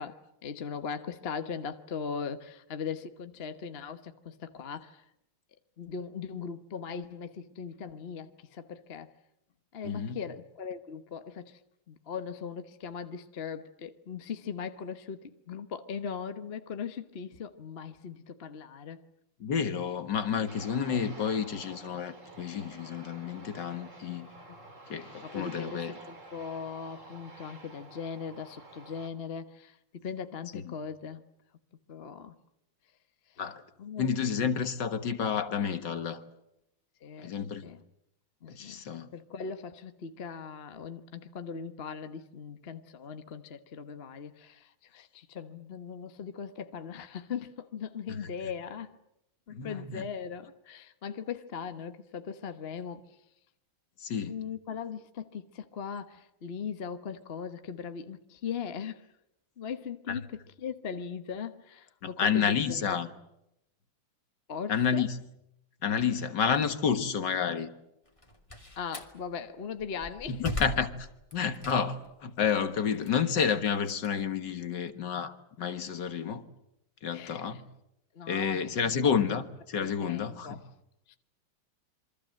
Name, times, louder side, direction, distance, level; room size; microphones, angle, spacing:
voice 1, 0.0-5.0 5.8-9.1 9.7-11.6 11.9-19.0 20.9-21.0 24.1-24.2 24.5-24.6 25.2-31.2 31.9-32.4 33.8-34.1 34.4-34.5 37.0-37.3 37.6-37.8 38.4-38.8 39.1-48.9 49.5-53.1 54.3-59.0 59.6-62.8 64.5-65.0 68.8-70.4 77.1-77.6 78.1-79.4 79.7-80.6 81.1-81.2, left 6 dB, 35° left, 1.1 m, -39 dB
voice 2, 9.8-10.2 19.4-24.3 24.9-25.9 30.5-30.7 33.4-33.6 34.0-36.2 37.2-37.6 38.5-39.1 48.1-48.2 49.5-50.0 54.0-54.3 60.1-60.2 62.0-63.1 64.7-65.2 65.8-67.7 70.3-70.9 71.3-76.4 77.0-77.6 78.3-80.6, left 7 dB, 60° left, 2.0 m, -30 dB
Aircraft, 20.5-29.1, right 2 dB, 35° right, 3.4 m, -49 dB
Slam, 68.0-69.2 69.7-72.1 72.5-74.9, left 1 dB, 15° left, 2.3 m, -41 dB
27.0 x 24.0 x 7.7 m
omnidirectional pair, 2.3 m